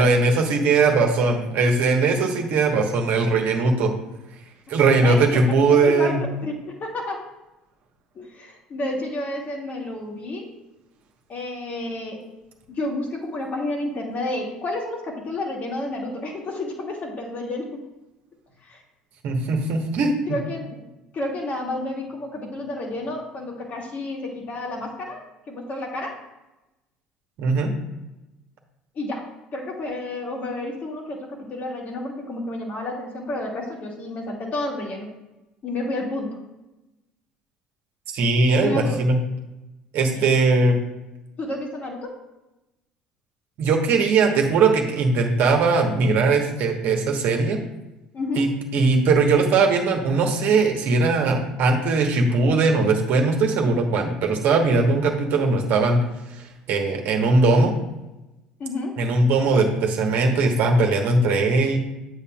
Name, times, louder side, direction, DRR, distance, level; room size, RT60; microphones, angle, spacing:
voice 1, 0.0-3.9 4.7-6.2 19.2-20.1 27.4-27.7 38.1-39.2 39.9-40.8 43.6-47.6 48.4-56.0 56.4-57.7 59.0-61.8, right 3 dB, 60° right, 1 dB, 1.2 m, -20 dB
voice 2, 5.0-5.4 5.8-7.3 8.2-10.5 11.3-12.2 12.7-17.8 18.6-18.8 20.3-20.9 21.1-26.2 29.0-35.1 35.6-36.4 38.6-39.0 40.1-40.3 41.4-42.2 48.1-48.5 58.6-59.0, left 2 dB, 45° left, -1 dB, 1.8 m, -30 dB
8.3 x 6.3 x 2.3 m, 0.99 s
hypercardioid pair, 65°, 4 cm